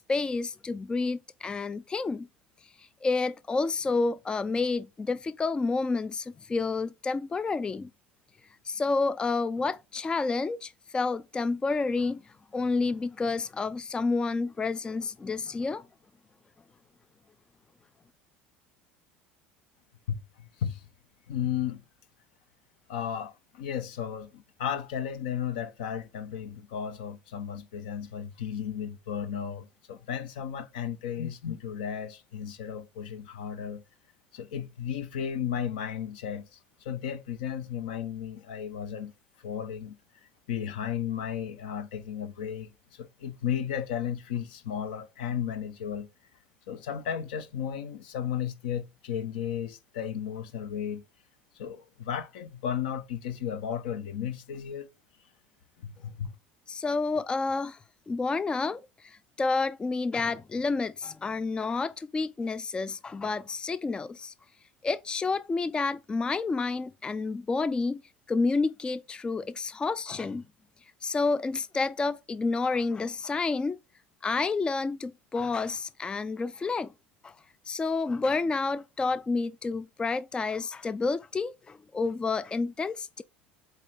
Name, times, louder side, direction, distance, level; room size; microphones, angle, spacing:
voice 1, 0.0-2.3 2.8-7.9 8.6-12.2 12.5-15.9 56.7-57.8 58.1-64.3 64.8-68.0 68.3-70.4 71.0-73.8 74.2-76.9 77.2-77.3 77.7-83.2, left 3 dB, 15° left, 0.4 m, -29 dB
voice 2, 20.1-20.9 21.3-21.8 22.9-33.8 34.3-39.1 39.4-46.1 46.7-51.0 51.6-54.9 55.8-56.3, left 8 dB, 65° left, 0.8 m, -34 dB
8.3 x 3.4 x 3.6 m
figure-of-eight pair, 65°, 5 cm